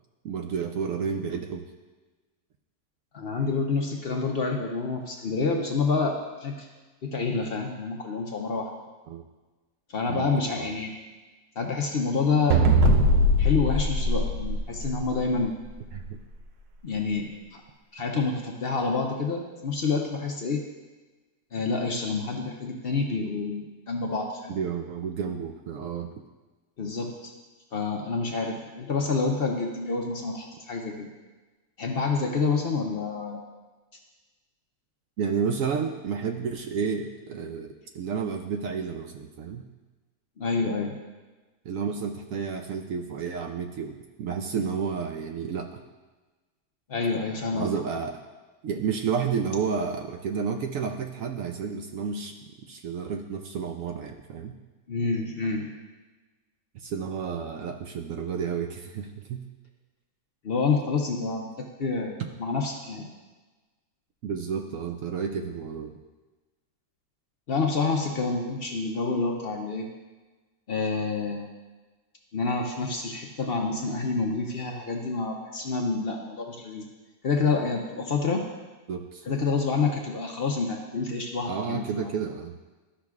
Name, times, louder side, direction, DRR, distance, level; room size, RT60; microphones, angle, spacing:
voice 1, 0.2-1.6 9.1-9.2 10.1-10.7 15.9-16.0 24.5-26.2 35.2-39.7 41.6-45.8 47.5-48.2 48.6-54.6 56.7-59.4 64.2-66.0 78.9-79.2 81.5-82.6, right 6 dB, 70° right, 4 dB, 0.9 m, -31 dB
voice 2, 3.1-6.7 7.0-8.7 9.9-10.9 11.6-12.6 13.4-15.6 16.8-17.6 17.9-20.6 21.5-24.5 26.8-27.3 27.7-31.1 31.8-33.4 40.4-41.0 46.9-47.7 54.9-55.7 60.4-63.1 67.5-69.9 70.7-71.5 72.3-76.9 77.2-78.4 79.3-82.1, left 4 dB, 50° left, 1 dB, 0.7 m, -28 dB
sound 1, 12.5-15.2, equal, 85° right, 1.2 m, -21 dB
12.5 x 5.9 x 2.4 m, 1.2 s
omnidirectional pair, 1.6 m